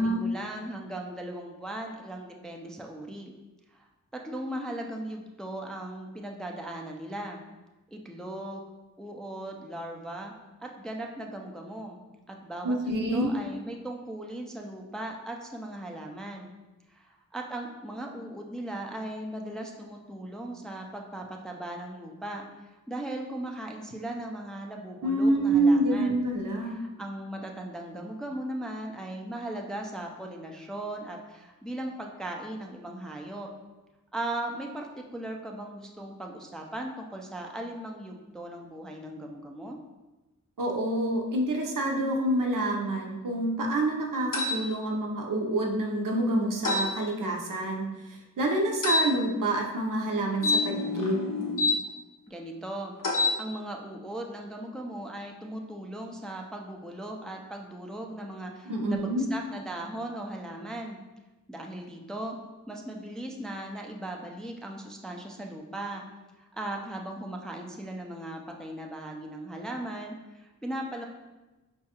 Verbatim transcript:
linggo lang hanggang dalawang buwan lang depende sa uri. Tatlong mahalagang yugto ang pinagdadaanan nila: itlog, uod, larva, at ganap na gamo-gamo. At bawat yugto Okay. ay may tungkulin sa lupa at sa mga halaman. At ang mga uod nila ay madalas tumutulong sa pagpapataba ng lupa dahil kumakain sila ng mga nabubulok na Hmm, halaman. gano'n pala. Ang matatandang gamo-gamo naman ay mahalaga sa polinasyon at bilang pagkain ng ibang hayop. Ah, may particular ka bang gustong pag-usapan tungkol sa alinmang yugto ng buhay ng gamo-gamo? Oo, interesado akong malaman kung paano nakakatulong ang mga uod ng gamo-gamo sa kalikasan, lalo na sa lupa at mga halaman sa paligid. Ganito, ang mga uod ng gamo-gamo ay tumutulong sa pagbubulok at pagdurog ng mga nabagsak Mm. na dahon o halaman. Dahil dito, mas mabilis na naibabalik ang sustansya sa lupa. At habang kumakain sila ng mga patay na bahagi ng halaman, pinapalabas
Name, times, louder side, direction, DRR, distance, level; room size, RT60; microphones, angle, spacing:
voice 1, 0.0-3.3 3.7-3.8 4.2-7.4 7.9-8.7 9.0-10.3 10.6-12.0 12.3-16.5 16.9-22.4 22.9-26.2 26.7-33.5 34.1-39.8 52.3-52.9 53.4-61.0 61.5-62.4 62.7-66.0 66.4-71.1, right 1 dB, ahead, 1 dB, 0.3 m, -38 dB
voice 2, 12.6-13.3 25.0-26.8 40.6-51.3 58.7-59.3, right 1 dB, 75° right, 1 dB, 0.6 m, -27 dB
sound 1, 44.3-44.6 46.6-46.9 48.8-49.1 50.4-51.8 53.0-53.4, left 3 dB, 75° left, 0.6 m, -26 dB
4.6 x 2.2 x 2.8 m, 1.1 s
wide cardioid pair, 55°, 33 cm